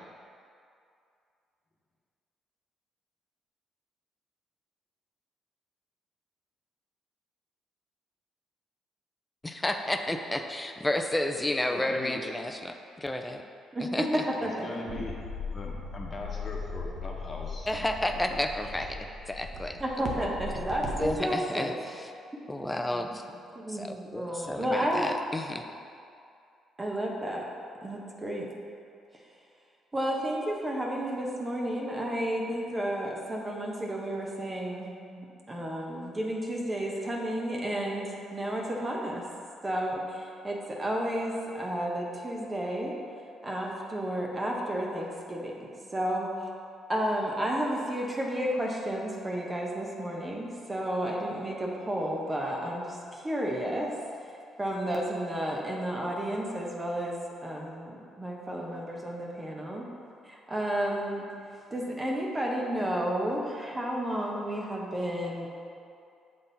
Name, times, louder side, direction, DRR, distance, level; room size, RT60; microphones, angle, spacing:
voice 1, 9.4-13.5 13.8-14.2 17.7-19.0 19.3-19.8 21.0-22.1 22.5-23.4 23.7-25.6, left 1 dB, 15° left, 6 dB, 0.6 m, -31 dB
voice 2, 11.7-12.2 14.4-15.2 15.5-17.7 18.9-19.1, left 2 dB, 45° left, -1 dB, 1.2 m, -40 dB
voice 3, 13.7-14.1 14.4-14.7 19.8-21.8 23.5-25.1 26.8-27.4 27.8-28.5 29.9-39.2 39.6-43.0 43.4-45.5 45.9-46.3 46.9-53.9 54.2-54.3 54.6-59.9 60.2-61.3 61.7-65.5, right 1 dB, 25° right, -2 dB, 1.1 m, -32 dB
sound 1, 14.9-21.2, left 2 dB, 50° right, 1.0 m, -38 dB
7.5 x 3.8 x 4.1 m, 2.4 s
supercardioid pair, 60°, 0 cm